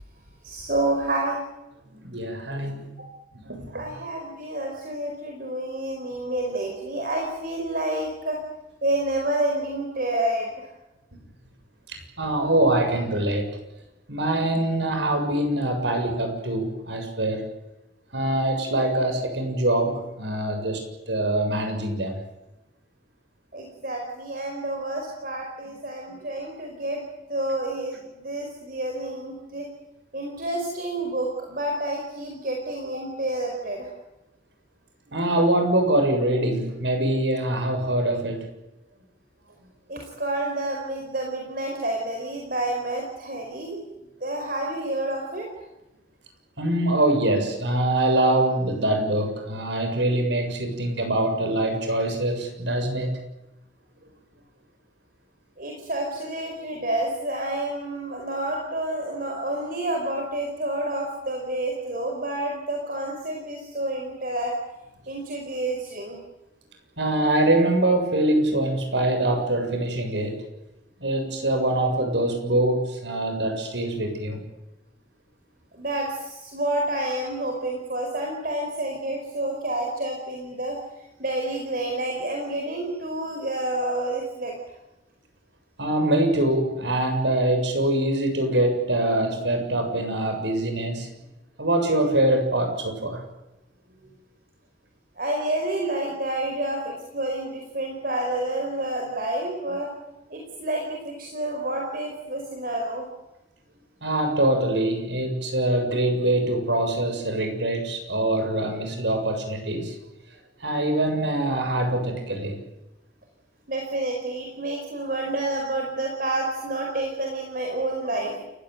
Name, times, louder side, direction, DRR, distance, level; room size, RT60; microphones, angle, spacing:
voice 1, 0.4-1.4 3.7-8.4 8.8-10.7 23.5-27.0 27.3-29.7 30.1-33.9 39.9-43.8 44.2-45.5 55.6-64.5 65.1-66.2 75.7-80.8 81.2-84.6 95.2-99.9 100.3-103.0 113.7-118.4, right 1 dB, 50° right, 1 dB, 4.9 m, -29 dB
voice 2, 1.9-2.9 3.3-3.8 11.9-13.6 14.1-17.4 18.1-22.2 35.1-38.5 46.6-53.1 67.0-70.5 71.0-74.4 85.8-91.1 91.6-93.2 104.0-110.0 110.6-112.6, right 1 dB, 80° right, 5 dB, 7.2 m, -24 dB
29.5 x 17.0 x 9.3 m, 0.99 s
head